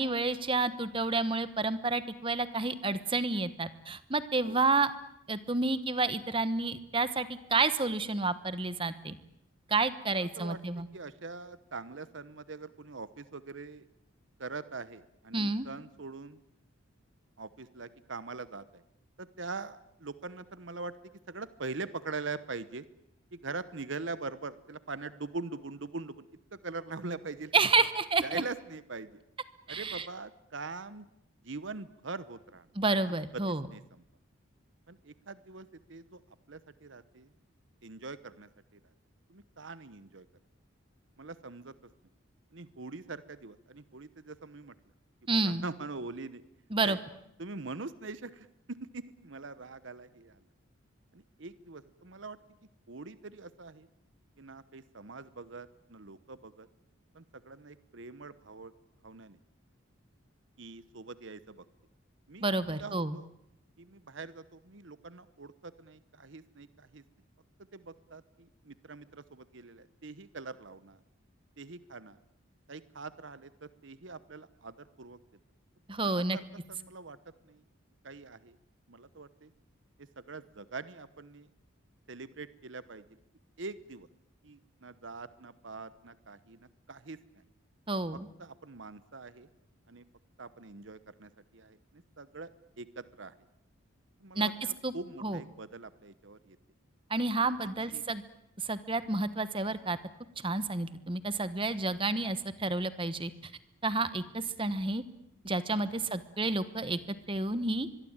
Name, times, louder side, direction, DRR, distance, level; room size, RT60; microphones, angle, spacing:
voice 1, 0.0-4.9 5.3-9.2 9.7-10.9 15.3-15.7 27.5-28.4 29.7-30.0 32.8-33.6 45.3-45.6 46.7-47.0 62.4-63.1 75.9-76.4 87.9-88.3 94.4-94.5 94.8-94.9 95.2-95.4 97.1-98.2 98.6-100.0 100.4-103.5 103.8-105.0 105.4-107.0 107.3-107.9, right 3 dB, 25° right, 14 dB, 1.2 m, -30 dB
voice 2, 10.1-13.9 14.4-16.4 17.4-18.8 19.2-20.9 21.3-22.9 23.3-27.8 28.2-29.2 29.7-31.1 31.4-32.7 33.1-34.0 34.9-36.2 36.5-37.3 37.8-38.8 39.3-40.3 41.2-41.7 42.5-44.7 45.4-46.4 46.8-47.0 47.4-50.4 51.1-52.4 52.9-53.9 54.4-56.7 57.1-58.7 59.0-59.4 60.6-61.6 62.3-62.4 62.8-63.3 63.8-67.0 67.7-71.0 71.6-72.2 72.7-75.2 76.0-77.6 78.0-78.6 78.9-79.5 80.0-81.5 82.1-83.2 83.6-84.1 84.4-87.4 88.4-89.5 89.9-90.0 90.4-92.5 92.8-93.3 94.2-96.6 97.4-97.5 97.8-98.0 105.9-106.1, right 3 dB, 65° right, 15 dB, 1.0 m, -43 dB
24.5 x 22.5 x 8.9 m, 0.77 s
head